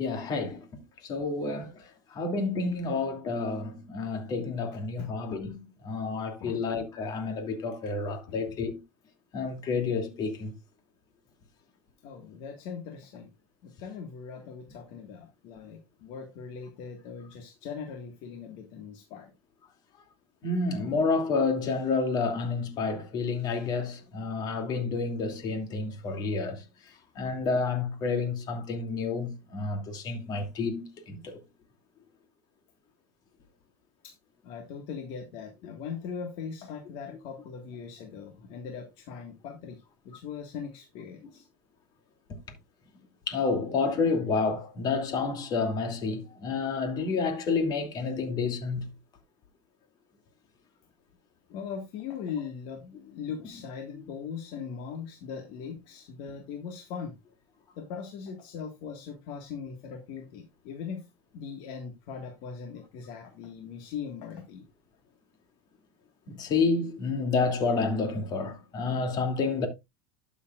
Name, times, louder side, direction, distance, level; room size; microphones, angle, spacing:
voice 1, 0.0-1.8 2.1-8.8 9.3-10.5 20.4-26.6 27.1-31.4 42.3-42.4 43.3-48.8 66.3-69.7, left 4 dB, 40° left, 2.7 m, -29 dB
voice 2, 12.0-13.3 13.6-19.3 34.0-34.1 34.4-41.5 51.5-57.1 57.8-61.0 61.3-64.6, left 6 dB, 60° left, 1.7 m, -40 dB
12.0 x 7.1 x 2.4 m
supercardioid pair, 120°, 10 cm